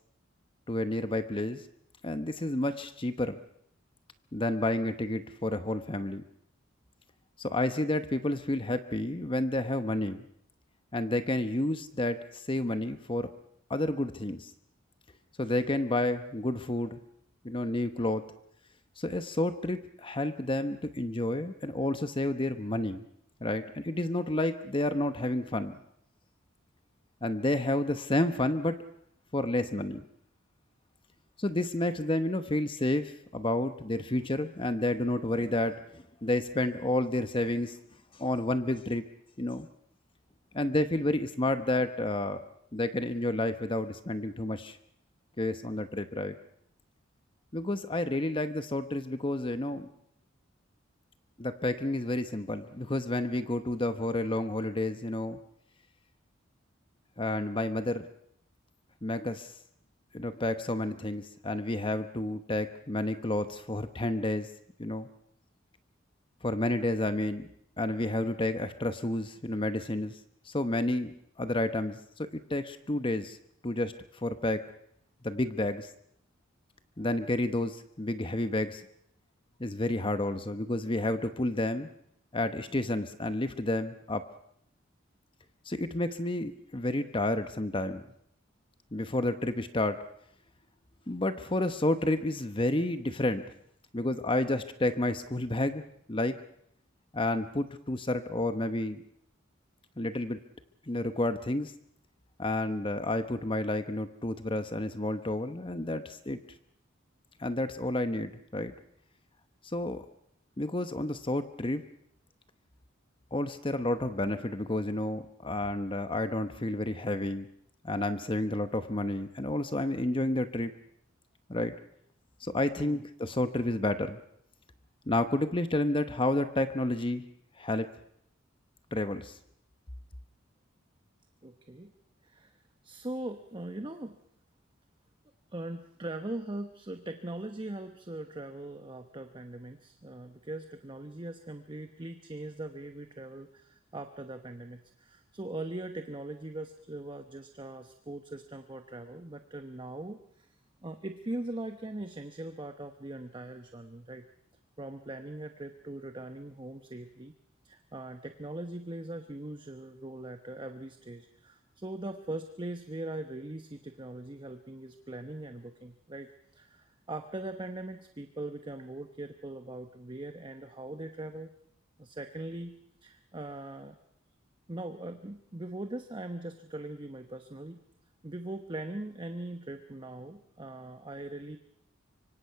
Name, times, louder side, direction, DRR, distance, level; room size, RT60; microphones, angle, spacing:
voice 1, 0.7-1.6 2.0-3.4 4.3-6.2 7.4-10.2 10.9-13.3 13.7-14.5 15.4-17.0 17.4-18.2 19.0-23.0 23.4-25.8 27.2-28.8 29.3-30.0 31.4-37.8 38.1-39.0 39.4-39.7 40.5-42.4 42.7-44.8 45.4-46.3 47.5-49.9 51.4-55.4 57.2-58.0 59.0-59.5 60.1-64.5 64.8-65.1 66.4-67.5 67.8-70.2 70.5-72.0 72.3-73.4 73.6-74.7 75.2-75.9 77.0-78.8 79.6-81.9 82.3-84.3 85.7-88.0 88.9-90.0 91.1-93.4 93.9-95.8 96.1-96.4 97.1-99.0 100.0-100.4 100.9-101.7 102.4-106.4 107.4-108.7 109.6-110.1 110.6-111.8 113.3-117.5 117.8-120.7 121.5-121.7 122.4-124.2 125.1-127.2 127.6-127.9 128.9-129.4, left 1 dB, 25° left, 10 dB, 1.0 m, -30 dB
voice 2, 131.4-131.9 132.2-132.6 132.8-134.2 135.5-150.6 150.8-154.2 154.8-157.3 157.6-171.5 172.0-174.0 174.7-177.8 178.2-181.6, right 1 dB, 25° right, 7 dB, 1.0 m, -41 dB
25.0 x 24.5 x 5.8 m, 0.72 s
head